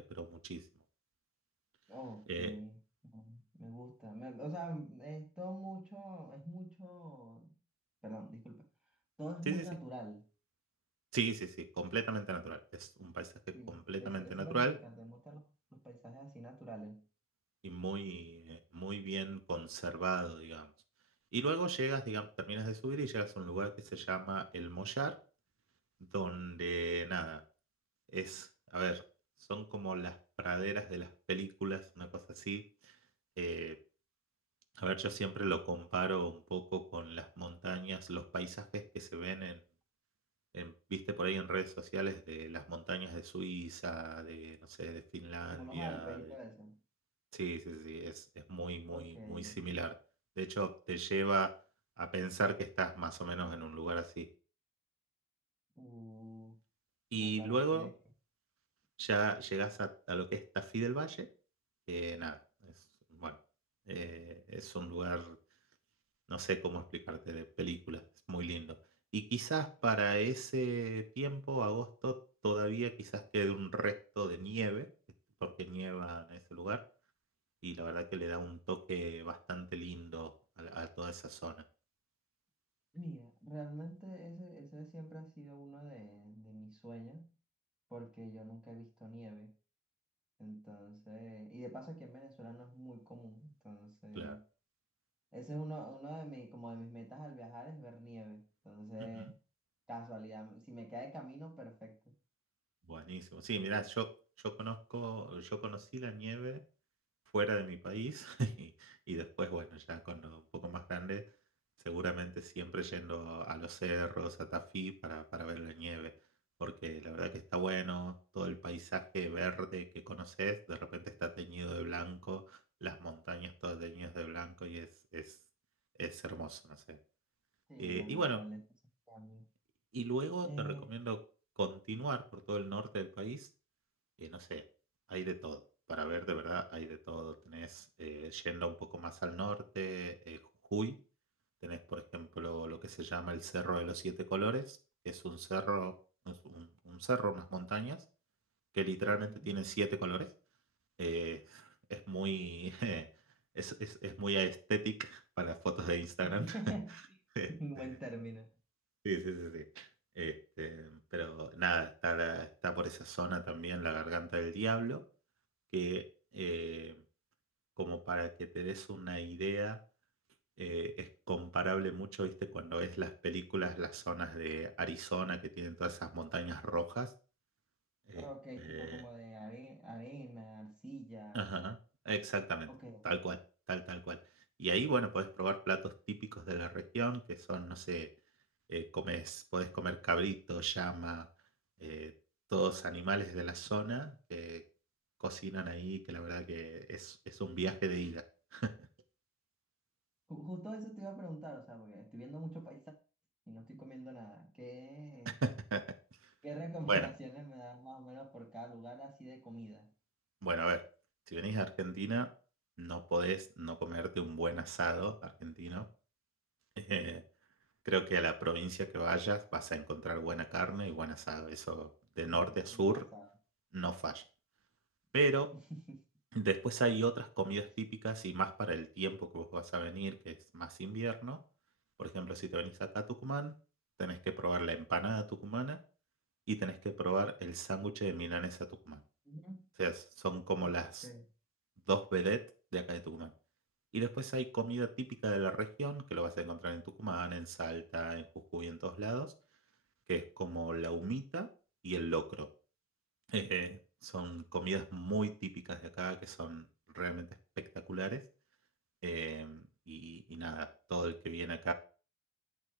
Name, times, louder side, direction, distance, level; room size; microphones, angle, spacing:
voice 1, 0.1-0.6 2.3-2.5 9.5-9.7 11.1-14.8 17.6-20.7 21.3-25.1 26.1-27.4 28.1-28.5 28.7-29.0 29.5-32.1 32.4-32.6 33.4-33.8 34.8-39.6 40.5-46.2 47.3-49.9 50.4-51.5 52.0-54.3 57.1-57.9 59.0-61.3 61.9-62.4 62.6-62.7 63.1-63.3 63.9-65.4 66.3-68.0 68.3-68.8 69.1-72.1 72.4-74.9 75.4-76.8 77.6-80.3 80.6-81.6 94.2-94.4 99.2-99.3 102.9-104.1 104.4-106.6 107.3-111.2 111.8-116.1 116.6-124.9 125.1-125.3 126.0-127.0 127.8-128.4 129.9-131.2 131.6-133.5 134.2-134.6 135.1-135.6 135.9-140.4 140.7-141.0 141.6-144.8 145.0-145.9 146.3-148.0 148.7-150.3 151.0-153.1 153.5-156.7 157.4-157.5 157.8-157.9 159.0-159.9 160.2-165.0 165.7-166.0 166.3-167.0 167.8-169.8 170.6-177.1 178.1-178.3 178.6-179.0 181.3-181.8 182.0-182.7 183.0-183.4 183.7-184.2 184.6-188.1 188.7-191.3 191.8-192.1 192.5-194.6 195.2-198.2 198.5-198.7 205.4-205.8 206.9-207.1 210.4-210.8 211.3-212.3 212.8-215.9 216.8-217.2 217.9-221.9 222.2-223.0 223.7-224.2 225.1-225.5 226.3-231.4 232.0-233.6 234.0-235.8 236.5-239.0 239.8-241.1 241.9-242.4 242.7-243.3 243.9-248.3 248.5-249.3 250.1-251.5 251.8-252.5 253.3-256.7 256.9-257.3 257.9-258.2 259.0-261.7, right 3 dB, 75° right, 0.7 m, -37 dB
voice 2, 1.9-2.8 3.1-7.6 8.0-8.7 9.2-10.2 13.5-15.5 15.7-17.0 45.5-46.8 48.9-49.6 55.8-56.6 57.1-57.9 82.9-87.3 87.9-89.5 90.4-94.4 95.3-99.4 99.9-102.1 127.7-128.6 129.1-129.5 130.4-130.9 149.1-149.5 156.2-157.0 157.5-158.5 178.1-181.5 182.7-183.0 200.3-202.9 203.5-205.4 206.4-209.9 222.2-222.4 222.7-223.3 225.7-226.0 239.3-239.6 240.6-240.7 241.0-241.2, right 1 dB, 5° right, 1.2 m, -47 dB
8.5 x 3.6 x 4.7 m
head